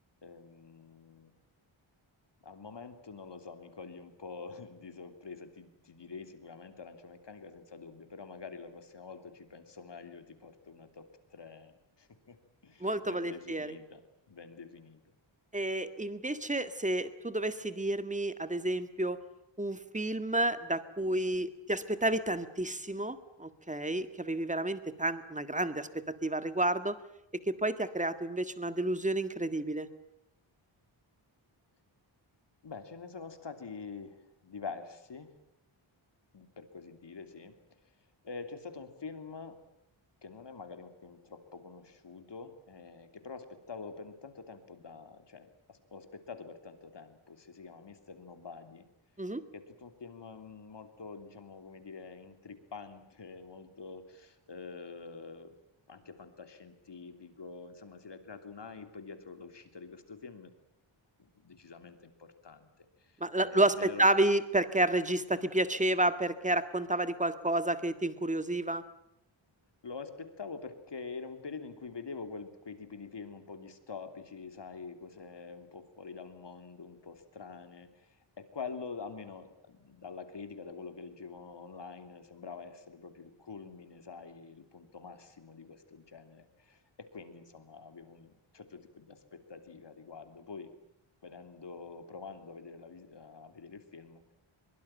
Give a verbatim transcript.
Ehm, al momento non lo so, mi cogli un po' di sorpresa, ti, ti direi sicuramente Arancia Meccanica senza dubbio, però magari la prossima volta ci penso meglio e ti porto una top tre Molto ben volentieri. definita, ben definita. E invece se tu dovessi dirmi, ad esempio, un film da cui ti aspettavi tantissimo, okay, che avevi veramente tan una grande aspettativa al riguardo e che poi ti ha creato invece una delusione incredibile. Beh, ce ne sono stati diversi, per così dire, sì. Eh, c'è stato un film che non è magari un film troppo conosciuto, eh, che però aspettavo per tanto tempo da, cioè, as- ho aspettato per tanto tempo, si, si chiama mister Nobody, Mh-mh. che è tutto un film mm, molto, diciamo, come dire, intrippante, molto eh, anche fantascientifico, insomma, si era creato un hype dietro l'uscita di questo film decisamente importante. Ma la lo Eh, lo- aspettavi perché il regista ti piaceva, perché raccontava di qualcosa che ti incuriosiva? Lo aspettavo perché era un periodo in cui vedevo quel- quei tipi di film un po' distopici, sai, cose un po' fuori dal mondo, un po' strane, e quello, almeno dalla critica, da quello che leggevo online, sembrava essere proprio il culmine, sai, il punto massimo di questo genere. E quindi, insomma, avevo un certo tipo di aspettative a riguardo. Poi, vedendo, provando a vedere, la vis- a vedere il film,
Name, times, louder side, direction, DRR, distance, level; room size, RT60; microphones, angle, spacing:
voice 1, 0.2-1.3 2.4-12.4 12.6-14.0 14.3-15.0 32.6-35.3 36.3-37.6 38.2-39.6 40.2-48.9 49.5-55.5 55.9-60.5 61.2-64.1 69.8-90.7 91.2-94.3, left 4 dB, 60° left, 8 dB, 3.1 m, -46 dB
voice 2, 12.8-13.7 15.5-19.2 19.6-27.0 27.3-29.9 49.2-49.4 63.2-68.8, right 1 dB, 15° right, 12 dB, 1.7 m, -30 dB
23.0 x 22.5 x 9.0 m, 0.80 s
wide cardioid pair, 120°, 48 cm